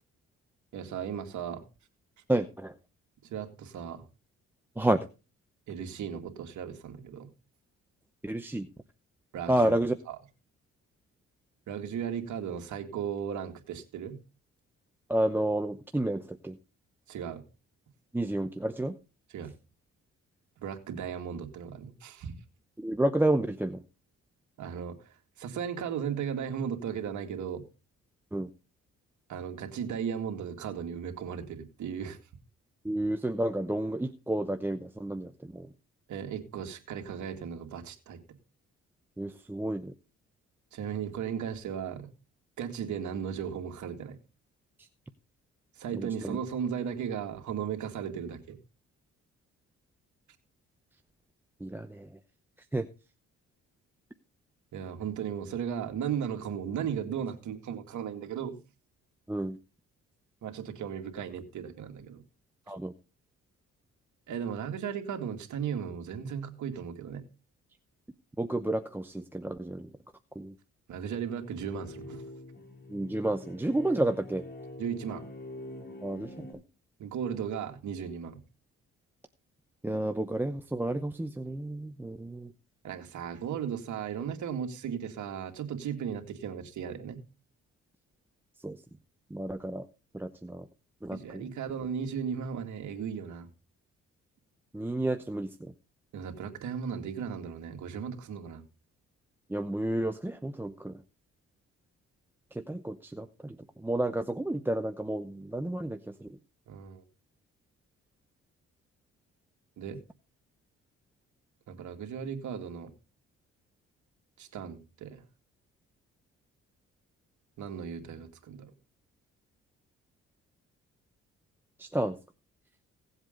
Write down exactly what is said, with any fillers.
いやさ、今さ、はい。ちらっとさ、はい。エルシー のことを調べてたんだけど、エルシー。ラグジュああ、ラグジュアリー。ラグジュアリーカードの最高ランクって知ってる？あの、金のやつだっけ？違う。にじゅうよん金。あれ違う？違う。ブラックダイヤモンドってのがある。ブラックダイヤモンドできてんの？あの、さすがにカード全体がダイヤモンドってわけではないけど、うん。あの、ガチダイヤモンドがカードに埋め込まれてるっていう。えー、それなんかどんがいっこだけみたいな、そんなんじゃなくてもえー、いっこしっかり輝いてるのがバチッと入ってる。う。えー、すごいね。ちなみにこれに関しては、ガチで何の情報も書かれてない。サイトにその存在だけがほのめかされてるだけ。いらねえ。いや、本当にもうそれが何なのかも、何がどうなってるのかもわからないんだけど、うん。まあちょっと興味深いねっていうだけなんだけど。なるほど。えー、でもラグジュアリーカードのチタニウムも全然かっこいいと思うけどね。僕はブラックが欲しいですけど、ラグジュアリーがかっこいい。ラグジュアリーブラックじゅうまんする。じゅうまんする。じゅうごまんじゃなかったっけ？ じゅういちまん。ああ、どうしたのか。ゴールドがにじゅうにまん。いやー、僕あれ、そう、あれが欲しいんですよね。うん。なんかさ、ゴールドさ、いろんな人が持ちすぎてさ、ちょっとチープになってきてるのがちょっと嫌だよね。そうですね。まあだから、プラチナ、ブラック。リカードのにじゅうにまんはね、えぐいよな。にはちょっと無理っすね。でもさ、ブラックダイヤモンドなんていくらなんだろうね。ごじゅうまんとかすんのかな。いや、もう有料っすね。もっとくらい。桁以降違ったりとか。もうなんかそこまでいったらなんかもう何でもありな気がする。うん。で、なんかラグジュアリーカードのチタンって何の優待がつくんだろう。チタンですか？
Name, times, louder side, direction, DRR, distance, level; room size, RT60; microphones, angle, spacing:
voice 1, 0.7-1.6 3.3-4.0 5.7-7.3 9.3-9.7 11.7-14.2 17.1-17.4 19.3-19.5 20.6-22.3 24.6-27.6 29.3-32.2 36.1-38.2 40.7-42.1 42.6-44.2 45.8-48.6 54.7-58.6 60.4-62.2 64.3-67.2 70.9-72.2 74.8-75.3 77.0-78.4 82.8-87.2 91.1-93.5 96.1-98.6 106.7-107.0 109.8-110.0 111.7-112.9 114.4-115.2 117.6-118.7, right 8 dB, 70° right, 4 dB, 2.2 m, -36 dB
voice 2, 2.3-2.8 4.8-5.1 8.2-8.7 9.5-10.0 15.1-16.6 18.1-19.0 22.8-23.8 28.3-28.5 32.8-35.7 39.2-39.9 44.8-44.9 45.9-46.4 51.6-52.2 52.6-52.9 59.3-59.6 62.7-62.9 68.4-69.9 70.3-70.6 72.9-74.5 76.0-76.6 79.8-82.5 88.6-88.8 89.3-89.9 90.1-90.7 91.0-91.5 94.7-95.7 99.5-101.0 102.5-106.4 121.8-122.2, right 1 dB, 5° right, 11 dB, 0.8 m, -31 dB
sound 1, 71.2-76.5, left 1 dB, 35° left, 6.2 m, -45 dB
17.0 x 8.0 x 3.8 m, 0.32 s
cardioid pair, 90°, 30 cm